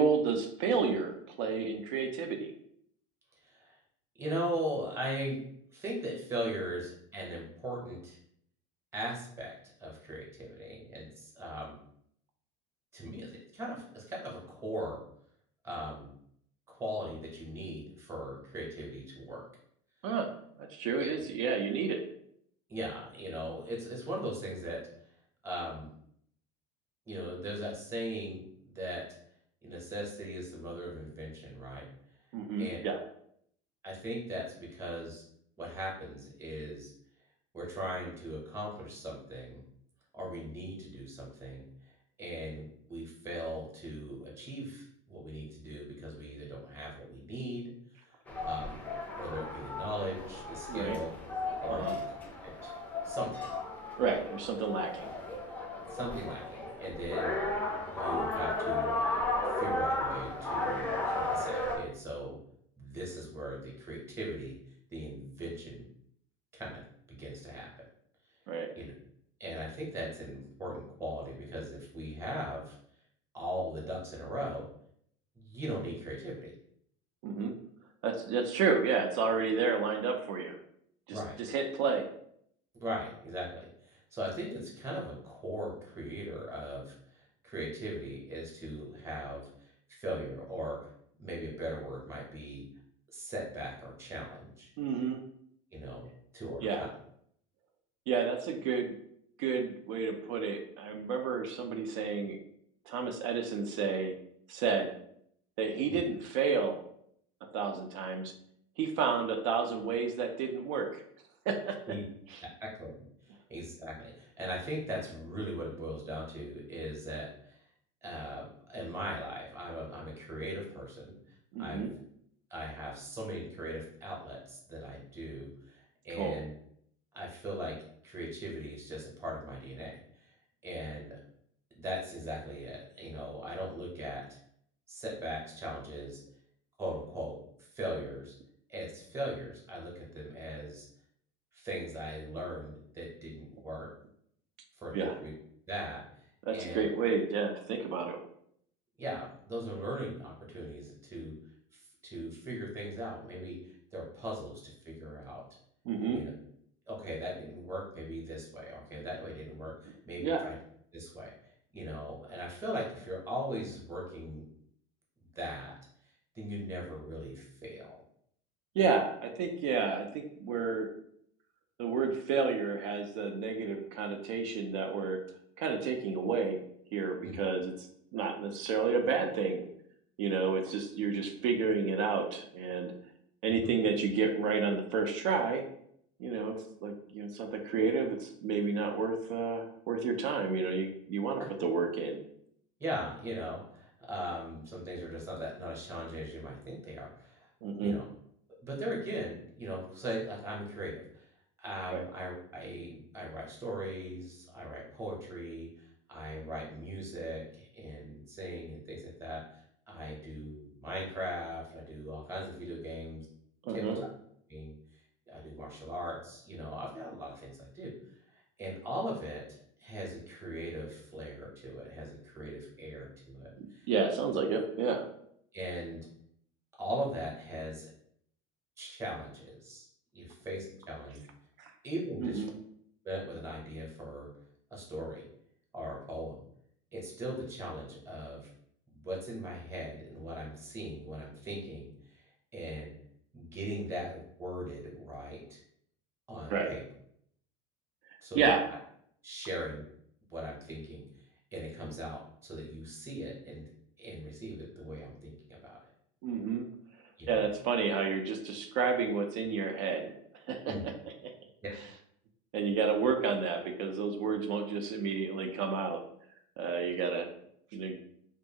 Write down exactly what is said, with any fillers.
role does failure play in creativity? You know, I think that failure is an important aspect of creativity. It's um, to me, it's, it's kind of it's kind of a core um, quality that you need for creativity to work. Huh, that's true. It is. Yeah, you need it. Yeah, you know, it's it's one of those things that um, you know, there's that saying that necessity is the mother of invention, right? Hmm. And Yeah. I think that's because what happens is we're trying to accomplish something or we need to do something and we fail to achieve what we need to do because we either don't have what we need, um, whether it be the knowledge, the Right. skill, or Uh-huh. the equipment, something, Right. There's something lacking. something lacking. And then you have to figure out a way to compensate. And so this is where the creativity, the invention kind of begins to happen. Right. You know, and I think that's an important quality because if we have all the ducks in a row, you don't need creativity. Hmm. That's that's true. Yeah, it's already there, lined up for you. Just Right. just hit play. Right, exactly. So I think it's kind of a core creator of creativity is to have failure, or maybe a better word might be setback or challenge, Hmm. you know, to Yeah. overcome. Yeah, that's a good good way to put it. I remember somebody saying Thomas Edison say said that he didn't fail a thousand times. He found a thousand ways that didn't work. Exactly. Exactly. And I think that's really what it boils down to is that uh, in my life, I'm a, I'm a creative person. I've Hmm. I have so many creative outlets that I do, Cool. and I feel like creativity is just a part of my D N A. And that's exactly it. You know, I don't look at setbacks, challenges, quote unquote, failures as failures. I look at them as things I learned that didn't work for Yeah, important reasons that. that's a And great way, yeah, to think about it. yeah, those are learning opportunities to to figure things out. Maybe there are puzzles to figure out, you know, Mhm. okay, that didn't work, maybe this way. Okay, that way didn't work. Maybe Yeah, try this way, you know. And I feel like if you're always working that, then you never really fail. yeah, I think yeah, I think where the word failure has a negative connotation that we're kinda taking away here Mhm. because it's not necessarily a bad thing, you know, it's just you're just figuring it out, and anything that you get right on the first try, you know, it's like, you know, it's not that creative, it's maybe not worth, uh, worth your time, you know, you you wanna Right. put the work in. Yeah, you know, um, some things are just not that not as challenging as you might think they are, you Mhm. know. But there again, you know, say like I'm creative. Right. Um, I I I write stories, I write poetry, I write music and sing and things like that. I do Minecraft, I do all kinds of video games, Uh-huh. tabletop gaming, I do martial arts, you know, I've got a lot of things I do. And all of it has a creative flair to it, has a creative air to it. Yeah, it sounds like it, yeah. And all of that has challenges. You face a challenge, even just Mhm. met with an idea for a story or a poem. It's still the challenge of what's in my head and what I'm seeing, what I'm thinking, and getting that worded right on Right. paper so that Yeah. I'm sharing what I'm thinking and it comes out so that you see it and and receive it the way I'm thinking about it, Mhm. you Yeah, know? that's funny how you're just describing what's in your head. Mm, yeah, And you gotta work on that because those words won't just immediately come out. Uh, you gotta, you know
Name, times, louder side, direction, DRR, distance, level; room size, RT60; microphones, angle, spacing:
voice 1, 0.0-2.5 20.0-20.3 20.6-22.0 32.3-33.0 50.7-51.0 51.7-52.0 54.0-55.1 68.5-68.7 77.2-77.5 78.0-80.6 81.1-82.1 94.8-95.2 96.6-96.9 98.1-98.9 99.4-102.4 102.9-104.1 104.5-104.9 105.6-106.8 107.5-108.3 108.8-111.0 111.5-111.8 121.5-121.9 126.2-126.4 144.9-145.2 146.5-148.2 155.9-156.2 160.2-160.4 168.8-170.9 171.8-175.2 175.6-176.6 176.9-177.7 178.1-179.6 180.2-182.9 183.4-185.6 186.2-186.6 186.8-192.2 197.6-198.0 201.9-202.0 213.6-214.0 223.6-225.1 231.6-231.7 232.2-232.5 246.5-246.7 248.4-248.6 256.2-256.7 257.3-260.2 260.5-260.7 262.5-266.0 266.6-267.3 267.7-268.0, right 5 dB, 85° right, 5 dB, 0.4 m, -31 dB
voice 2, 3.4-3.8 4.2-5.4 5.7-8.2 8.9-9.5 9.8-11.8 12.9-15.0 15.6-16.1 16.7-19.4 21.0-21.1 22.7-24.8 25.4-25.9 27.1-29.2 29.6-31.9 32.6-32.8 33.8-35.2 35.6-36.9 37.5-39.6 40.1-41.6 42.2-48.7 49.2-51.1 51.6-52.0 52.4-52.7 53.0-53.5 55.9-57.4 57.9-59.0 59.4-62.4 62.8-64.6 64.9-65.9 66.5-66.8 67.1-67.7 68.8-68.9 69.4-72.7 73.3-74.6 75.4-76.5 81.1-81.4 82.8-90.9 91.2-92.6 93.1-94.7 95.7-96.1 96.3-96.9 105.9-106.0 111.9-112.0 112.6-112.9 113.5-117.6 118.0-122.0 122.5-126.5 127.1-127.7 128.0-130.3 130.6-131.2 131.7-134.2 134.9-136.2 136.8-138.3 138.7-140.9 141.5-143.9 144.8-145.3 145.7-146.8 149.0-151.3 152.0-155.4 156.1-156.3 156.9-160.5 160.9-161.3 161.7-164.4 165.4-165.7 166.3-168.0 177.2-177.4 183.5-183.7 192.8-197.5 197.8-198.0 198.6-201.3 201.6-213.3 213.7-214.0 214.5-214.7 215.3-217.9 218.6-223.9 225.5-226.0 226.8-227.9 228.8-229.9 230.1-231.2 231.8-232.5 233.0-234.3 234.7-235.2 235.7-236.4 236.9-238.5 239.0-242.2 242.5-242.9 243.3-245.6 246.3-246.8 248.2-248.6 249.2-249.8 250.3-251.0 251.5-253.6 254.0-255.3 255.6-255.7 257.2-257.4 260.7-260.8, equal, 15° right, -2 dB, 0.7 m, -40 dB
sound 1, 48.3-61.8, left 2 dB, 10° left, 0.4 m, -35 dB
2.5 x 2.3 x 2.7 m, 0.67 s
cardioid pair, 150°, 17 cm